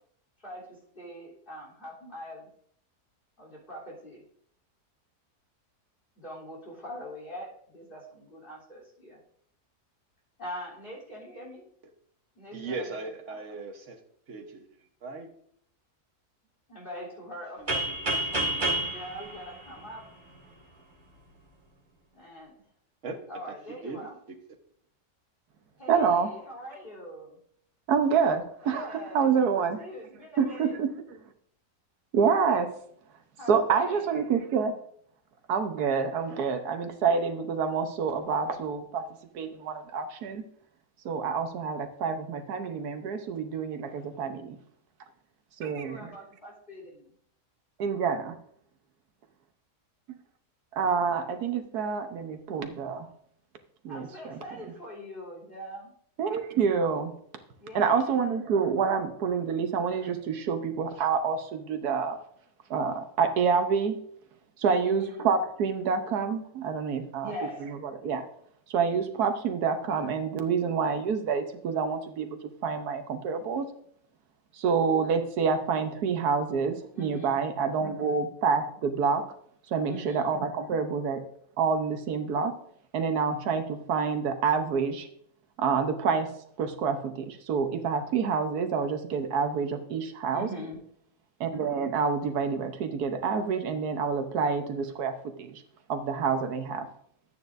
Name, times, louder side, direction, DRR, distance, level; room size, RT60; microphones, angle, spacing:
voice 1, 0.4-2.5 3.4-4.2 6.2-9.2 10.4-11.6 12.4-13.5 16.7-17.8 18.6-20.0 22.1-22.5 23.3-24.2 25.8-27.4 28.6-30.8 33.4-34.0 45.9-47.1 53.9-55.9 57.6-58.3 64.8-65.3 67.2-67.8 76.9-77.4 79.8-80.2 90.3-90.8, equal, 35° left, -3 dB, 3.7 m, -42 dB
voice 2, 12.5-14.0 14.3-14.7 15.0-15.3 17.6-18.8 23.0-23.2 23.7-24.4, right 3 dB, 55° right, 4 dB, 1.4 m, -39 dB
sound 1, 17.7-20.4, right 1 dB, 30° right, 2.2 m, -30 dB
voice 3, 25.9-26.3 27.9-29.8 30.4-31.2 32.1-32.7 33.5-34.8 35.5-39.0 39.3-40.4 41.0-44.6 45.6-46.1 47.8-48.4 50.7-53.1 53.8-54.4 56.2-57.1 57.7-62.2 62.7-64.0 64.6-67.3 67.6-68.3 68.7-73.7 74.5-79.2 79.7-81.2 81.6-82.5 82.9-85.1 85.6-86.3 86.6-90.5 91.4-95.6 95.9-96.9, right 5 dB, 80° right, 7 dB, 1.5 m, -27 dB
11.5 x 9.0 x 2.6 m, 0.64 s
omnidirectional pair, 1.6 m